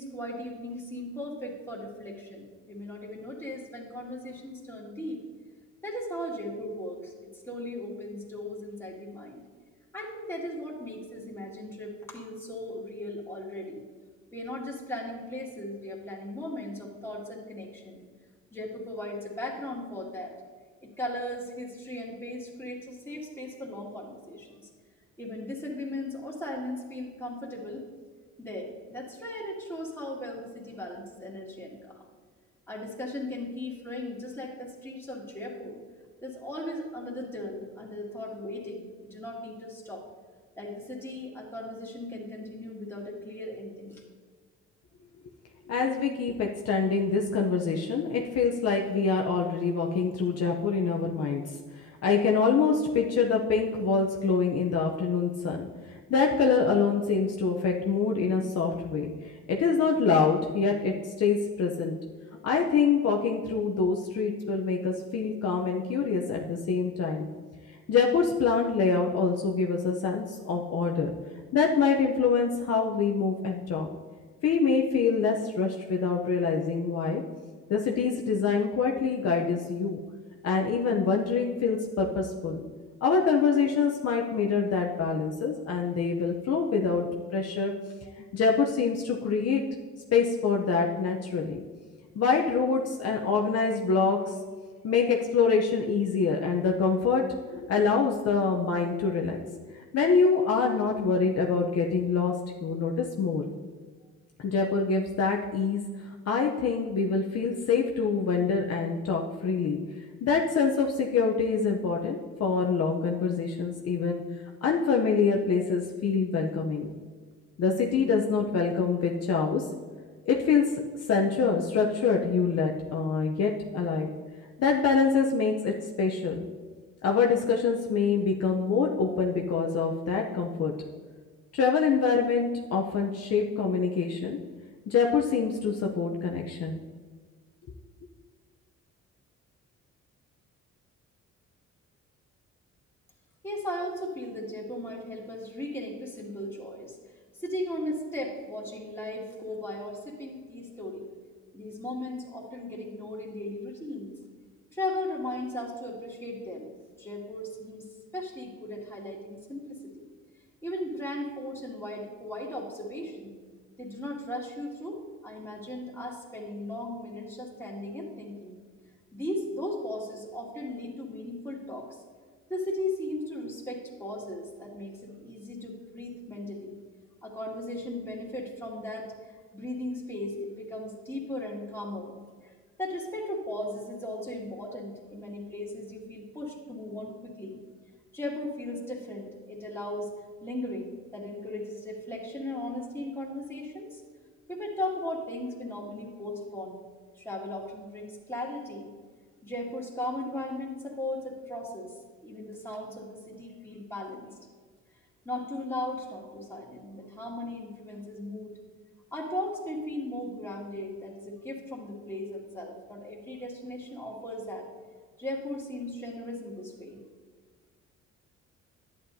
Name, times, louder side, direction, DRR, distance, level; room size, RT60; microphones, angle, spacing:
voice 1, 0.0-5.2 5.8-9.4 9.9-13.9 14.3-18.0 18.5-20.3 20.8-24.7 25.2-27.9 28.4-32.0 32.7-35.8 36.2-40.0 40.6-44.0 143.4-147.0 147.4-151.1 151.5-154.1 154.7-156.7 157.0-157.9 158.1-160.1 160.6-163.3 163.8-168.6 169.1-171.9 172.5-176.8 177.2-182.2 182.4-182.5 182.8-187.6 188.1-190.1 190.4-194.0 194.5-196.8 197.1-198.9 199.4-201.9 202.2-204.4 205.2-208.6 209.1-214.7 215.2-217.0, left 1 dB, 10° left, -3 dB, 2.1 m, -37 dB
voice 2, 45.7-51.4 51.8-55.7 56.1-62.0 62.4-67.3 67.9-71.1 71.5-73.9 74.4-77.2 77.7-80.0 80.4-82.6 83.0-87.7 88.2-89.6 90.1-91.6 92.2-94.3 94.8-99.4 99.9-102.3 102.6-103.4 104.4-105.8 106.3-109.8 110.2-114.2 114.6-116.9 117.6-119.6 120.3-120.7 121.1-124.1 124.6-126.4 127.0-130.7 131.5-134.4 134.9-136.8, left 5 dB, 55° left, 1 dB, 0.8 m, -25 dB
11.0 x 9.3 x 2.7 m, 1.5 s
cardioid pair, 90°, 30 cm